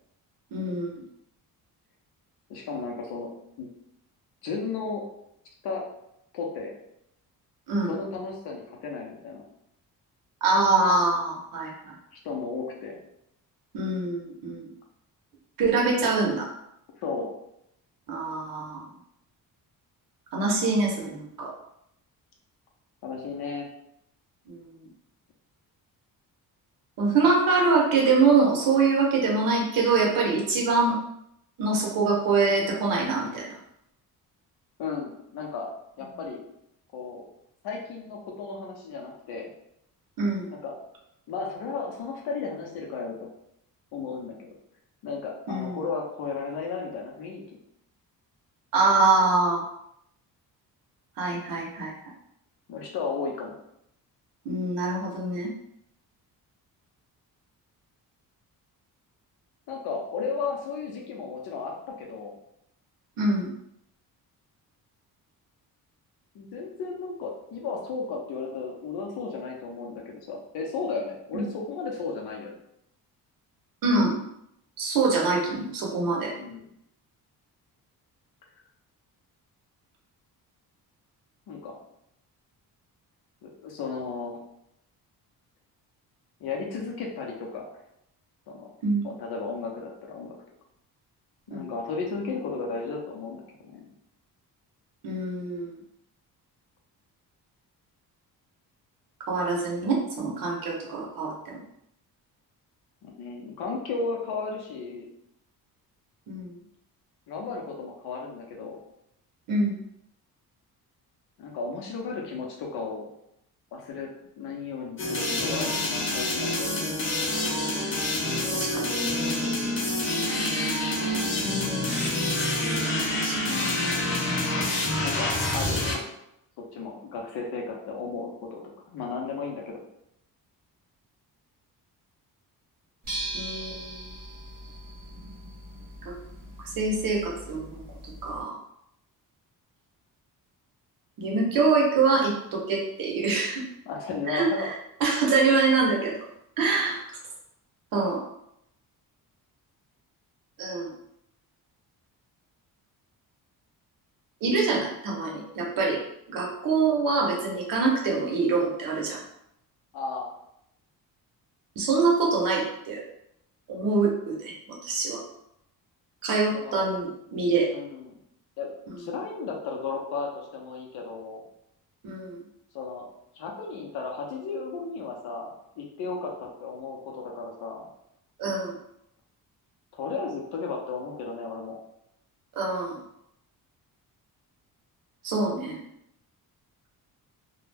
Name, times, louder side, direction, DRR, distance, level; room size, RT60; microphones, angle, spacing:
voice 1, 0.5-1.0 7.7-8.0 10.4-11.9 13.7-14.7 15.6-16.5 18.1-18.9 20.3-21.5 24.5-24.9 27.0-31.0 31.6-33.6 40.2-40.5 45.5-45.8 48.7-49.6 51.2-51.9 54.4-55.5 63.2-63.5 71.3-71.4 73.8-74.2 74.8-76.3 88.8-89.1 91.5-91.7 95.0-95.8 99.3-101.6 106.3-106.6 109.5-109.8 118.5-118.9 123.1-123.4 133.3-134.0 136.0-136.1 136.6-137.8 138.2-138.6 141.2-143.6 144.3-144.7 145.0-146.2 146.6-147.0 147.9-148.2 150.6-150.9 154.4-156.0 156.3-159.2 161.8-163.0 163.7-164.5 164.8-165.2 166.2-167.7 168.9-169.0 172.0-172.4 178.4-178.8 182.5-183.0 185.2-185.8, right 3 dB, 60° right, -1 dB, 0.7 m, -25 dB
voice 2, 2.5-3.3 3.6-3.7 4.4-5.0 5.6-5.8 6.3-6.7 7.9-9.4 12.1-13.0 17.0-17.3 23.0-23.7 34.8-35.7 36.0-36.4 36.9-37.2 37.6-39.5 40.6-40.8 41.3-43.3 43.9-44.5 45.0-47.4 52.7-53.6 59.7-62.3 66.3-72.6 76.3-76.6 81.5-81.8 83.4-84.4 86.4-87.7 88.5-88.7 89.0-90.4 91.5-93.9 103.0-105.1 107.3-108.8 111.4-113.0 113.7-114.1 114.4-117.4 125.0-126.0 126.7-128.6 128.9-129.8 143.9-144.7 145.5-145.6 159.9-160.3 166.5-166.8 167.7-168.1 168.6-168.7 169.0-171.4 172.7-173.1 173.3-175.5 175.8-177.9 179.9-181.8, left 4 dB, 85° left, 0 dB, 0.7 m, -34 dB
sound 1, 115.0-125.9, left 1 dB, 35° left, 0.6 m, -27 dB
sound 2, 133.0-138.4, right 1 dB, 25° right, 0.8 m, -40 dB
2.2 x 2.1 x 3.2 m, 0.77 s
cardioid pair, 180°, 37 cm